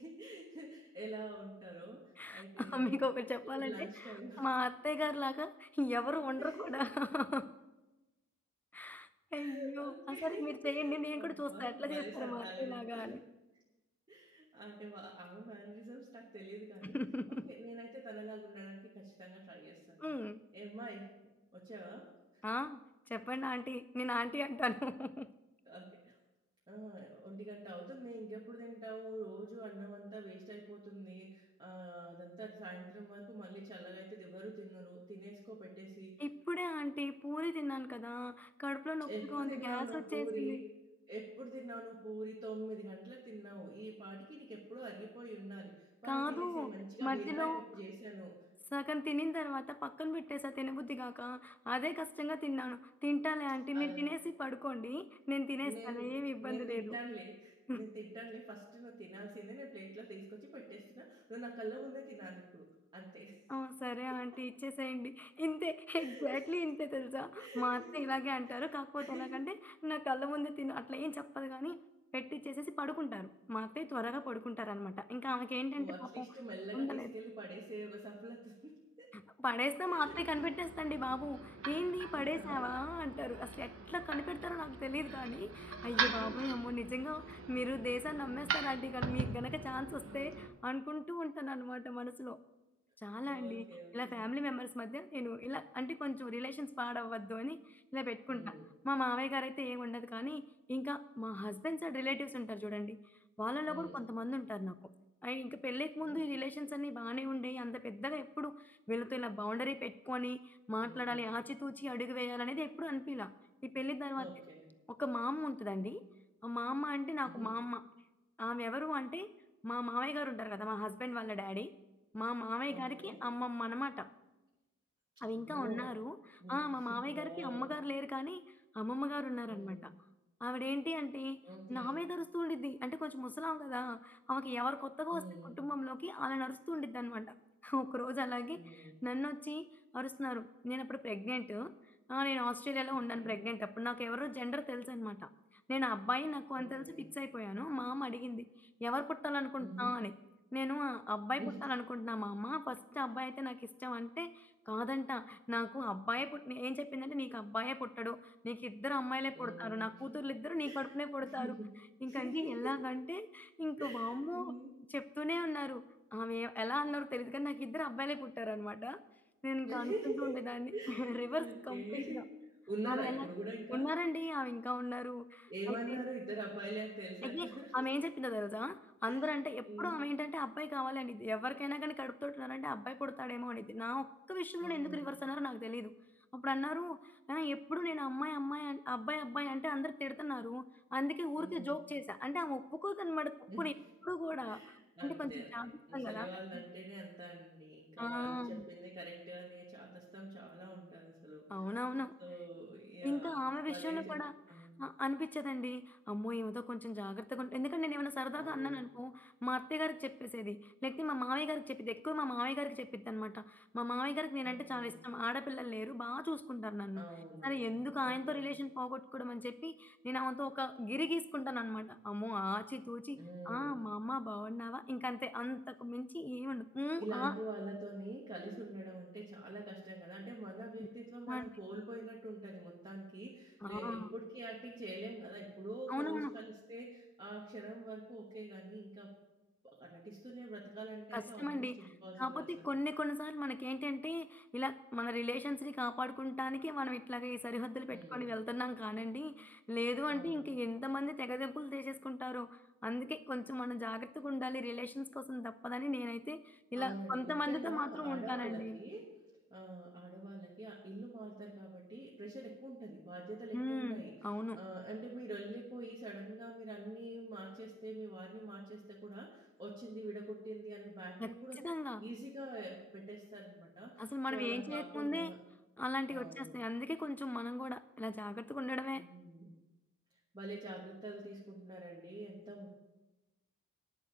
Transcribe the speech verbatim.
ఎలా ఉంటారో. అయితే మీకొకటి చెప్పాలంటే లంచ్ టైమ్ మా అత్తయ్య గారిలాగా ఎవరు ఉండరు కూడా. అయ్యో! ఆ! సరే మీరు చేయండి. నేను కూడా చూస్తా ఎట్లా భలే చేస్తారో మా అత్తయ్యలాగా సరదాగుంటది. అని. అంటే వ ఆమె మేనరిజమ్స్ నాకు తెలీదు కానీ, ఓకే. నేనైతే తనలాగా ఉండడానికి ఖచ్చితంగా ట్రై చేస్తాను. హ్మ్. ఏమ్మాయ్ వచ్చావా? ఆ! చెప్పండి ఆంటీ. నేను ఆంటీ అంటాను. ఓకే. ఆ! ఒంటి గంట అవుతుంది. ఇంకెప్పుడు తింటావు? రోజు అన్నం అంతా వేస్ట్ అయిపోతుంది. ఆహ్, అదంతా సాయంత్రం వరకు మళ్ళీ చల్లగా అయితది. ఎవరు తినరు. తినేసుకో పెట్టేసి. ఇప్పుడే ఆంటీ పూరి తిన్నాను కదా! కడుపులో నొప్పిగా ఎప్పుడు ఉంది. తిన్నావు నువ్వు పూరి? గ్యాసొచ్చేసింది. ఎప్పుడు తిన్నావు నువ్వు పూరి? తొమ్మిది గంటలకు తిన్నావు. ఈ పాటికి నీకెప్పుడో అరిగిపోయి ఉండాలి. పని కాదు. తినేసేయి మంచిగా మధ్యలో బీరకాయ పప్పు చేశాను. సగం తినిన తర్వాత పక్కన పెట్టేసా తినబుద్ధి గాక. అదే కష్టంగా తిన్నాను. తింటాలే ఆంటీ మీరు అది తినేసి పడుకోండి. నేను నేను తినేస్తాను ఏమి నేను ఇబ్బంది లేదు. తింటానులే. నేను తింటానులే. ఫస్ట్ నువ్వు తినాల్సిందే నేను ప్లేట్‌లో తీసుకొచ్చి పెట్టేస్తున్నా. నువ్వు నా కళ్ళ ముందే తినాలిప్పుడు. అంతే. ఆ! సరే ఆంటీ ఇచ్చేసేయండి. ఇంతే ఎగ్జాక్ట్‌లీ ఇంతే తెలుసా? మా అత్త ఇలాగే అంటారు. కాకపోతే ఎలాగంటే నా కళ్ళ ముందే తిను అట్లా ఏం చెప్పదు గానీ పెట్టిచ్చేసేసి పడుకుంటారు. మా అత్తయ్య త్వరగా పడుకుంటారనమాట. ఇంకా ఆమెకేంటంటే నువ్వు పాపం అట్‌లీస్ట్ మెల్లగా ఉండలేదు. తీసుకెళ్ళి పడేసే ఒక సఫలత ఉంది. పడేస్తే మా అత్తయ్య కనిపెట్టేస్తదండి బాబు. "ఏంది పడేసావా?" అంటారు. అసలెట్లా కనిపెడతారో నాకు తెలీదు కానీ, అయ్య బాబోయ్! అమ్మో! నిజంగా మీరు దేశాన్ని నమ్మేస్తారు ఆంటీ గాని మీకు గనక ఛాన్సొస్తే అనుకుంటూ ఉంటాననమాట మనసులో. చాలా అండి. ఓకే. ఇలా ఓకే. ఫ్యామిలీ మెంబర్స్ మధ్య నేను ఇలా అంటే కొంచెం రిలేషన్స్ పాడవ్వద్దు అని ఇలా పెట్టుకుంటా. హ్మ్. మా మామయ్య గారైతే ఏముండదు కానీ, ఇంకా మా హస్బెండ్ సైడ్ రిలేటివ్స్ ఉంటారు చూడండి. వాళ్ళలో కూడా హ్మ్. కొంతమందుంటారు నాకు. ఆహ్, ఇంక పెళ్ళికి ముందు ఈ రిలేషన్స్ అన్నీ బానే ఉండేయి. అంత పెద్దగా ఎప్పుడు వీళ్ళతో ఇలా బౌండరీ పెట్టుకొని మాట్లాడాలి, ఆచితూచి అడుగు వేయాలనేది ఎప్పుడు అనిపియలా. ఈ పెళ్లి తర్వాతే ఓకే. ఒక మా అమ్మ ఉంటదండి. ఆ మా అమ్మ అంటే నాకు హుహు. మా అమ్మ. ఆమె ఎవరు అంటే మా మామయ్య గారు ఉంటారు కదా! మా హస్బెండ్ వాళ్ళ డ్యాడీ. మా మామయ్య గారికి ఓకే. అమ్మమ్మ అనమాట. అవి ఇంకా ఓహ్! ఉన్నారు. ఆ! హ్మ్. మా మామయ్య గారికి వావ్! అమ్మగారు లేరు కానీ, అమ్మమ్మ హుహు. గారున్నారనమాట. ఆవిడేంటి అంటే, ఓకే. నా మీద అరుస్తూ ఉండిద్ది. అంటే కొంచెం ముసలామె కదా! ఆమెకి ఎవరు కొత్తగా వస్తే హ్మ్. కుటుంబంలోకి అలా అరుస్తూ ఉండిద్దనమాట. ఒకరోజు అలాగే హ్మ్. నన్నొచ్చి అరుస్తున్నారు. నేనప్పుడు ప్రెగ్నెంట్. ఆహ్, నేను ఆస్ట్రేలియాలో ఉన్నాను ఓకే. ప్రెగ్నెంట్ అప్పుడు. నాకెవరో జెండర్ తెలుసనమాట. నేను అబ్బాయి నాకు అని తెలిసి ఓకే. ఫిక్స్ అయిపోయాను. మా అమ్మ అడిగింది, "ఎవరు హుహు. పుట్టాలనుకుంటున్నావు" అని. నేను "ఆ, అబ్బాయి పుట్టాలనుకుంటున్నా మా అమ్మ. ఫస్ట్ అబ్బాయి అయితే నాకిష్టం" అంటే, "కాదంట నాకు అబ్బాయే పుట్ ఏం చెప్పిందంటే, "నీకు అబ్బాయే పుట్టడు. నీకిద్దరు అమ్మాయిలే పుడతారు. నా హ్మ్. కూతుర్లిద్దరూ నీ కడుపునే పుడతారు." ఇంకండి ఎలాగంటే ఇంక వామ్మో! హ్మ్. చెప్తూనే ఉన్నారు. ఆమె ఎలా అన్నారో తెలీదు కానీ నాకిద్దరు అబ్బాయిలే పుట్టారనమాట. నేనింక అనుకుంటూ ఉండేదాన్ని. Reverse okay. కంప్లీట్‌గా. ఆమె ఉన్నారా ఎలా ఇప్పుడు గూడా ఇంకా? ఉన్నారండి. ఆమె ఇంకా ఉన్నారు. అయితే ఏమన్నారు ఇద్దరు అబ్బాయిలే అని అయితే తెలిసాక? ఆమేం చెప్పిందో తెలుసా? అందరంటే ఎప్పుడు హ్మ్. ఆమేంటంటే అబ్బాయి కావాలి అనిద్ది. ఎవరికైనా గాని కడుపుతోటున్నారంటే అబ్బాయి పుడతాడేమో అనిద్ది. నా ఒక్క విషయంలోనే ఎందుకు హ్మ్. రివర్స్ అన్నారో నాకు తెలీదు. అప్పుడన్నారు ఆహ్, ఎప్పుడు నేను అమ్మాయి, అమ్మాయి అన్ అబ్బాయి, అబ్బాయి అంటే అందరూ తిడతన్నారు. అందుకే ఊరికే హ్మ్. జోక్ చేశా. అంటే ఆమె ఒప్పుకోదనమాట తప్పుని ఎప్పుడు గూడా. అంటే అంతే. కొంచెం అంతే. చాదస్తం గదా! ముసలివాళ్ళంటేనే అంత అండి. ఇంకా వాళ్ళు ఆ! చెప్పిందే కరెక్ట్ అనే చాదస్తం చాలా ఉంటదసలు. అవునవును. సో, ఇంకా యాహ్! ఆమె భలే విషయంలో చెప్ కూడా ఆ! అ అనిపిచ్చేదండి. అమ్మో! ఈమెతో కొంచెం జాగ్రత్తగా ఉంటే ఎందుకంటే నేనేమైనా సరదాగా అవును. అన్నాననుకో, మా అత్తయ్య గారికి చెప్పేసేది. లేకపోతే మా మామయ్య గారికి చెప్పిద్ది. ఎక్కువ మా మామయ్య గారికి చెప్పిద్దనమాట. మా మామయ్య గారికి నేనంటే ఓకే. చాలా ఇష్టం. ఆడపిల్లలు లేరు. బా చూసుకుంటారు నన్ను. అవును. సరే ఎందుకు ఆయనతో ఓకే. రిలేషన్ పోగొట్టుకోవడం అని చెప్పి నేను ఆమెతో ఒక గిరి గీసుకుంటాననమాట. అమ్మో! ఆచి తూచి ఆ! హ్మ్. మా అమ్మ బాగున్నావా? ఇంకంతే. అంతకు మించి ఏముండదు. హ్మ్. ఆ! ఇలాంటి వాళ్ళతోని కలిసుండడం అంటే చాలా కష్టం గదా! అంటే మన వ్యక్తిత్వం నిజం మనం అండి. కోల్పోయినట్టు ఉంటది మొత్తానికి. ఆ! రె ఎప్పటికి యాక్టింగ్ చేయలేం గదా! ఎప్పుడో ఒక రోజు అవునవును. కలిస్తే ఆ క్షణం వరకు ఓకే గానీ, ఇంకా నటిస్తూనే బ్రతకాలంటే అయితే కష్టమండి. ఆల్‌మోస్ట్ ఇంపాసిబుల్ కాపోతే అసలు. కొన్ని కొన్ని సార్లు మనకేంటంటే, ఇలా మన రిలేషన్స్‌ని కాపాడుకుంటానికి మనం ఇట్లాగ ఈ సరిహద్దులు పెట్టుకొని హ్మ్. వెళ్తున్నాం కానండి. లేదు అంటే ఇంక అవును. ఎంతమంది తెగదెంపులు తీసేసుకుంటారో. అందుకే కొంచెం మనం జాగ్రత్తగుండాలి రిలేషన్స్ కోసం తప్పదని నేనైతే ఇలా అవునండి. కొంతమందితో ముఖ్యంగా మాత్రం ఉంటానండి. ఆడవాళ్ళకి ఆహ్, ఆడవాళ్ళకి ఆహ్, ఇల్లు మారుతారు కాబట్టి ప్రెషర్ ఎక్కువుంటది. హ్మ్. బాధ్యతలెక్కువుంటాయి. అవును. ఆహ్, అంటే మీరెళ్ళిపోయి సడెన్‌గా మీరన్నీ మార్చేస్తే, మీ వారిని మార్చేస్తే కూడా వచ్చింది, విడగొట్టింది అనే బ్యాటన్ కూడా ఖచ్చితంగా. ఈజీగా పెట్టేస్తారనమాట. అసలు సో, మనం ఏం అలా చేయకముందే కాకుండా అవును. అలాంటివొచ్చేస్తాయి. అందుకే కొంచెం మనం గూడా ఇలా జాగ్రత్తగుండడమే హ్మ్. భలే జాగ్రత్తలు తీసుకుంటున్నారండి. ఎంత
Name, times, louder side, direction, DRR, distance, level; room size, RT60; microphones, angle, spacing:
voice 1, 0.0-3.0 3.5-4.5 5.9-6.7 9.3-13.2 14.1-17.0 17.3-20.1 20.5-21.1 21.5-22.4 25.7-26.2 26.7-36.2 39.0-40.7 41.1-48.5 53.7-54.1 55.6-63.4 64.1-64.4 66.0-66.4 67.3-67.9 68.4-68.6 69.0-69.4 75.8-79.1 79.9-80.5 82.1-82.7 85.5-86.4 93.2-94.3 98.3-98.6 103.7-104.1 106.0-106.2 110.8-111.3 114.2-114.7 117.2-117.5 122.7-123.2 125.2-125.9 126.4-127.7 129.5-129.8 131.4-132.0 135.1-135.5 138.5-138.9 143.1-143.4 146.5-147.0 149.6-150.0 151.4-151.6 152.9-153.0 159.3-160.2 160.6-160.9 161.2-161.7 162.1-162.8 163.8-164.8 169.7-170.4 170.7-172.2 172.7-173.9 175.5-177.8 179.1-179.2 179.7-180.0 184.6-185.0 191.4-191.8 193.5-193.7 194.5-203.4 203.7-204.2 204.5-204.8 208.4-208.8 214.4-214.9 216.9-218.5 223.1-223.8 227.0-239.1 239.6-242.7 247.9-248.3 250.1-250.5 256.7-259.1 259.5-271.6 272.0-275.4 276.1-276.6 279.0-279.5 280.3-282.7, right 1 dB, 20° right, -2 dB, 1.2 m, -46 dB
voice 2, 2.2-7.5 8.7-13.2 16.8-17.5 20.0-20.4 22.4-22.8 23.1-25.3 36.2-40.6 46.0-46.7 47.0-47.6 48.7-57.0 57.7-57.8 63.5-71.8 72.1-76.3 76.7-77.1 79.1-92.4 93.0-93.7 93.9-98.6 98.8-103.0 103.4-104.8 105.2-113.3 113.6-114.3 114.9-116.0 116.4-117.8 118.4-119.3 119.6-121.7 122.1-124.1 125.2-128.5 128.7-129.9 130.4-131.4 131.7-137.3 137.6-139.7 139.9-141.7 142.1-145.3 145.7-150.1 150.5-161.5 162.0-164.5 164.9-165.8 166.1-169.0 169.4-172.2 172.9-173.3 173.7-176.0 177.2-185.9 186.3-190.7 190.9-193.7 194.0-196.3 196.5-196.6 198.0-198.7 201.5-202.1 203.0-204.3 204.8-217.1 217.4-227.3 231.3-231.5 233.6-234.1 235.9-236.3 241.1-241.8 242.2-258.8 263.5-264.6 271.2-272.0 274.0-275.3 275.8-279.1, left 1 dB, 10° left, 13 dB, 0.3 m, -39 dB
sound 1, 79.9-90.5, right 4 dB, 65° right, 1.0 m, -42 dB
10.5 x 6.8 x 7.3 m, 1.1 s
head